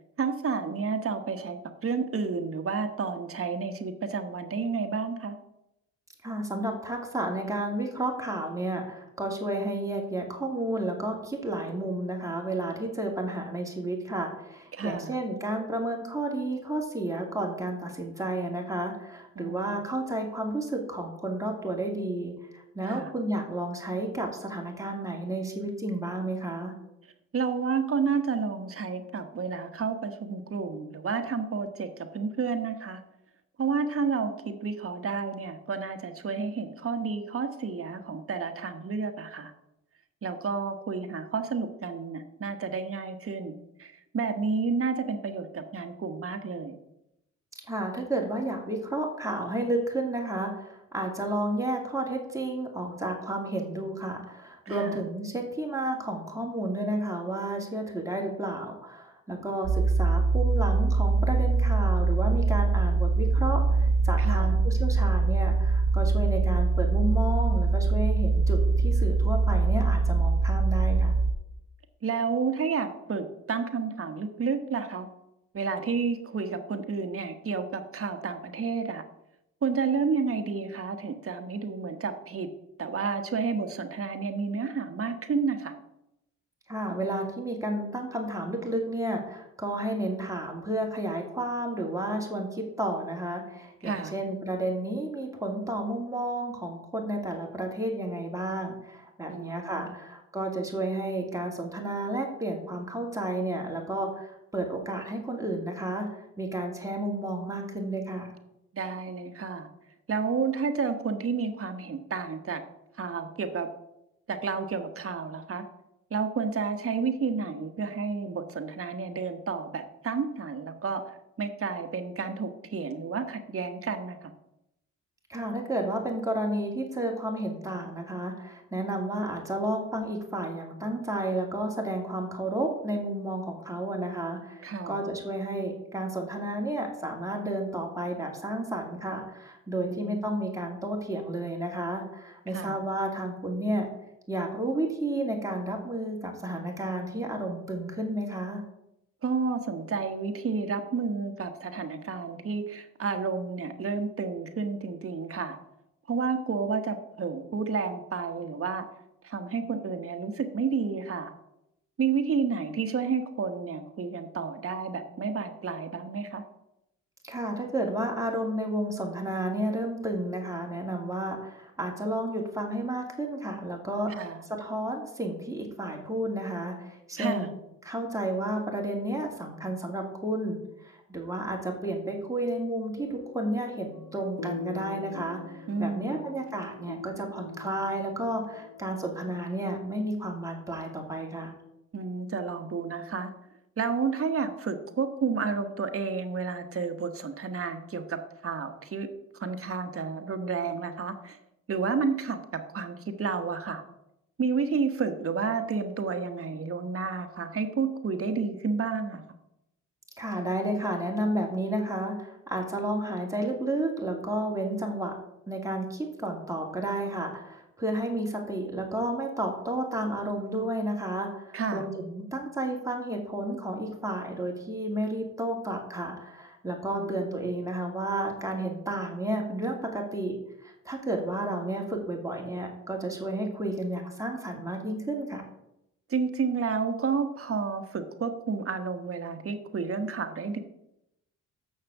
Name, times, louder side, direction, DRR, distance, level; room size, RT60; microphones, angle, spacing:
voice 1, 0.2-5.4 14.7-15.1 19.4-19.7 22.8-23.1 27.3-33.0 33.6-39.5 40.2-46.8 54.7-55.0 64.2-64.6 72.0-75.1 75.5-79.0 79.6-82.5 82.8-85.7 93.8-94.1 99.3-99.9 108.7-109.7 110.1-112.6 113.0-113.7 114.3-115.6 116.1-121.0 121.4-124.3 134.6-135.0 139.8-140.4 142.5-142.8 149.2-155.6 156.1-158.8 159.2-161.3 162.0-166.4 174.1-174.4 177.2-177.5 185.7-186.2 191.9-193.3 193.8-199.1 199.3-201.4 201.7-203.8 204.4-209.2 221.5-221.9 227.0-227.5 236.1-240.6, right 5 dB, 45° right, 6 dB, 1.3 m, -31 dB
voice 2, 6.2-26.7 47.7-71.2 86.7-108.3 125.3-143.9 144.3-148.6 167.2-177.5 177.8-191.5 210.2-215.1 215.5-235.4, right 1 dB, 10° right, 0 dB, 2.7 m, -32 dB
sound 1, 59.6-71.3, right 4 dB, 75° right, 0.9 m, -23 dB
sound 2, 183.0-190.0, left 4 dB, 80° left, 1.1 m, -42 dB
6.6 x 6.5 x 7.2 m, 0.83 s
cardioid pair, 70°, 32 cm